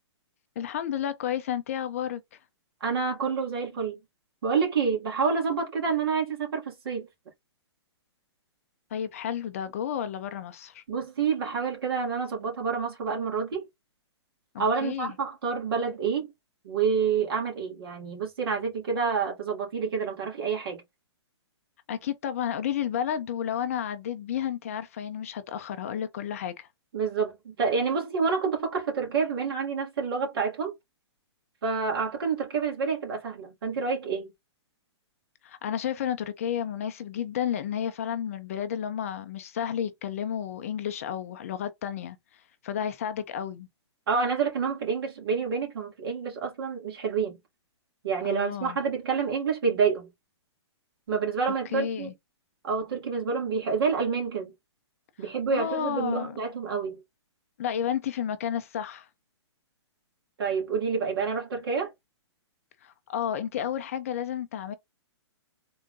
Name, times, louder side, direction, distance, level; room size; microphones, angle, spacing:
voice 1, 0.6-2.4 8.9-10.8 14.5-15.1 21.9-26.7 35.4-42.2 42.6-43.7 48.2-48.8 51.7-52.1 55.2-56.3 57.6-59.1 62.8-64.7, left 9 dB, 30° left, 0.4 m, -31 dB
voice 2, 2.8-4.0 4.4-7.1 10.9-13.7 14.6-16.3 16.6-20.8 26.9-30.7 31.6-34.3 44.1-47.4 48.0-50.1 51.1-52.1 52.6-54.5 55.2-57.0 60.4-61.9, right 5 dB, 55° right, 2.0 m, -28 dB
3.7 x 2.5 x 3.6 m
hypercardioid pair, 165°, 15 cm